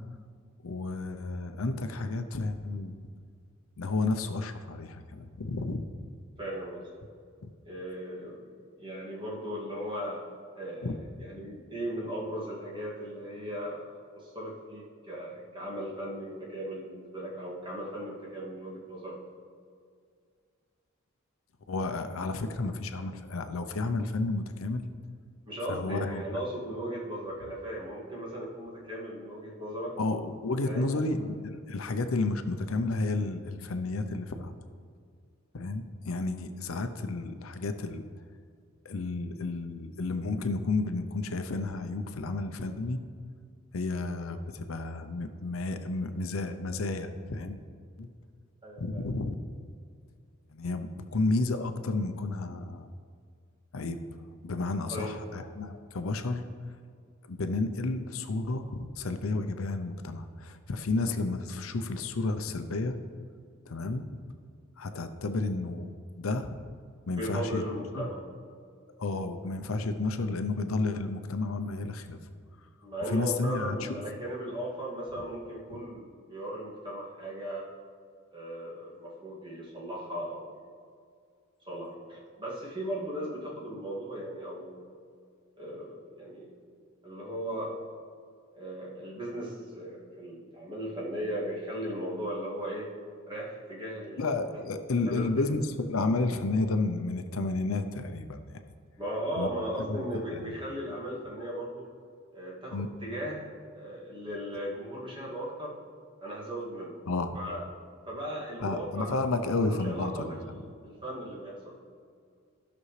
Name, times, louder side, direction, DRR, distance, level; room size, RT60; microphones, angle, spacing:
voice 1, 0.6-3.0 3.8-5.9 7.4-7.5 10.8-11.0 21.7-24.8 25.7-26.2 30.0-34.5 35.5-38.0 38.8-43.0 43.7-47.6 48.0-48.1 48.8-49.3 50.5-52.9 53.7-54.0 54.4-56.4 57.2-63.0 63.7-64.0 64.8-66.6 67.1-67.6 67.9-68.1 69.0-72.2 73.1-74.0 75.7-75.8 94.2-98.6 99.4-99.5 99.9-100.1 100.3-100.5 102.7-102.9 107.1-107.4 108.6-110.4, left 3 dB, 85° left, 8 dB, 0.6 m, -31 dB
voice 2, 6.4-6.9 7.6-8.5 8.8-10.2 10.5-10.9 11.2-19.2 25.5-30.0 30.6-31.3 48.6-49.0 54.9-55.2 67.2-68.2 72.8-77.7 78.3-80.6 81.7-84.9 85.6-86.5 87.0-87.8 88.5-92.9 93.3-94.4 95.1-95.3 99.0-101.9 102.3-103.5 103.7-105.7 106.2-107.0 107.3-107.7 108.1-109.2 109.6-111.8, equal, 25° right, -6 dB, 2.2 m, -37 dB
15.0 x 6.2 x 3.3 m, 2.2 s
head